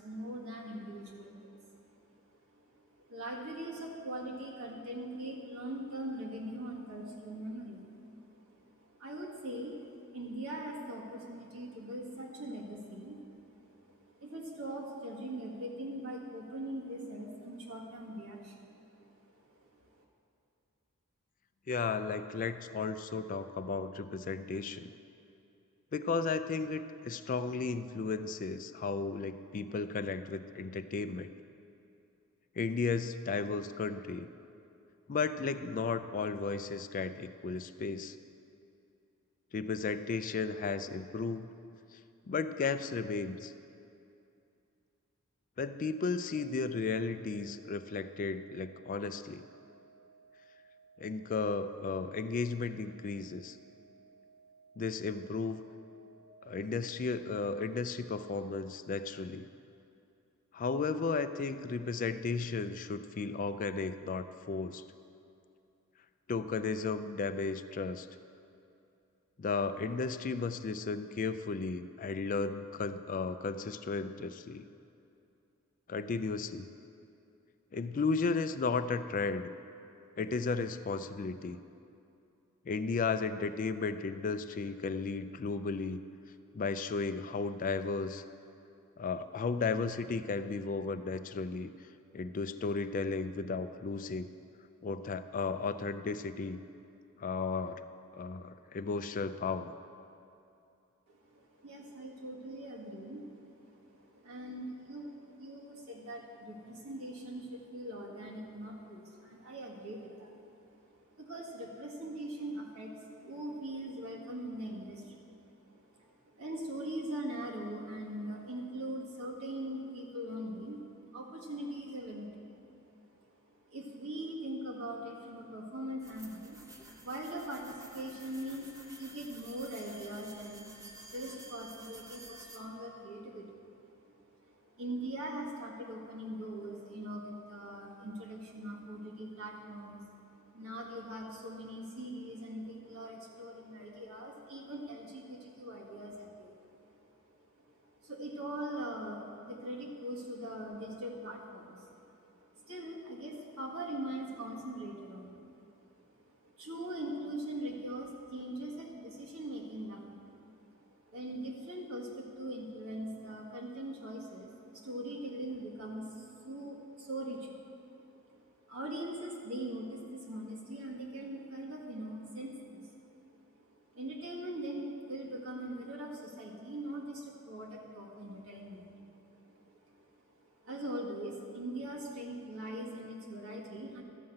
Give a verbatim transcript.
more than individual needs. Libraries of quality content create long-term revenue and cultural memory. I would say India has the opportunity to build such a legacy if it stops judging everything by opening results and short-term reaction. Yeah, like let's also talk about representation because I think it strongly influences how like people connect with entertainment. India's diverse country, but like not all voices get equal space. Representation has improved, but gaps remains. When people see their realities reflected like honestly, enca- uh, engagement increases. This improve uh, industry uh, industry performance naturally. However, I think representation should feel organic, not forced. Tokenism damages trust. The industry must listen carefully and learn con- uh, consistently, continuously. Inclusion is not a trend, it is a responsibility. India's entertainment industry can lead globally by showing how diverse, uh, how diversity can be woven naturally into storytelling without losing auth- uh, authenticity or uh, emotional power. Yes, I totally agree. And you you said that representation should feel organic, not forced, and I agree with that. Because representation affects who feels welcome in the industry. When stories are narrow and uh, include certain people only, opportunities are limited. If we think about it from a performance angle, wider participation means you get more ideas and there is a possibility for stronger creativity. India has started opening doors, you know, with the introduction of O T T platforms. Now you have so many series and people are exploring ideas, even L G B T Q ideas are there. So it all, uh, the credit goes to the digital platforms. Still, I guess power remains concentrated on. True inclusion requires changes at decision making level. When different perspectives influence the content choices, storytelling becomes so, so richer. Audiences they notice this honesty and they can kind of you know sense this. Entertainment then will become a mirror of society, not just a product of entertainment. As always, India's strength lies in its variety and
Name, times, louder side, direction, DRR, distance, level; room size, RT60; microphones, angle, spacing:
voice 1, 0.0-2.3 2.6-20.0 101.1-122.8 123.1-130.9 131.1-173.0 173.3-184.0, right 1 dB, 85° right, -2 dB, 1.8 m, -42 dB
voice 2, 21.7-24.9 25.9-31.3 32.6-34.3 35.1-38.2 39.5-41.5 41.9-42.0 42.3-43.5 45.6-49.5 51.0-53.6 54.8-55.6 56.5-59.5 60.5-64.8 66.3-68.1 69.4-74.7 75.9-76.7 77.7-79.5 80.2-81.6 82.7-86.0 86.5-88.2 89.0-91.7 92.1-94.3 94.8-96.6 97.2-97.8 98.1-99.7, left 4 dB, 40° left, 11 dB, 0.4 m, -34 dB
sound 1, 46.3-56.3, right 4 dB, 15° left, 1.3 m, -61 dB
sound 2, 126.0-132.6, right 1 dB, 15° right, 0.9 m, -52 dB
12.5 x 5.6 x 7.7 m, 2.6 s
head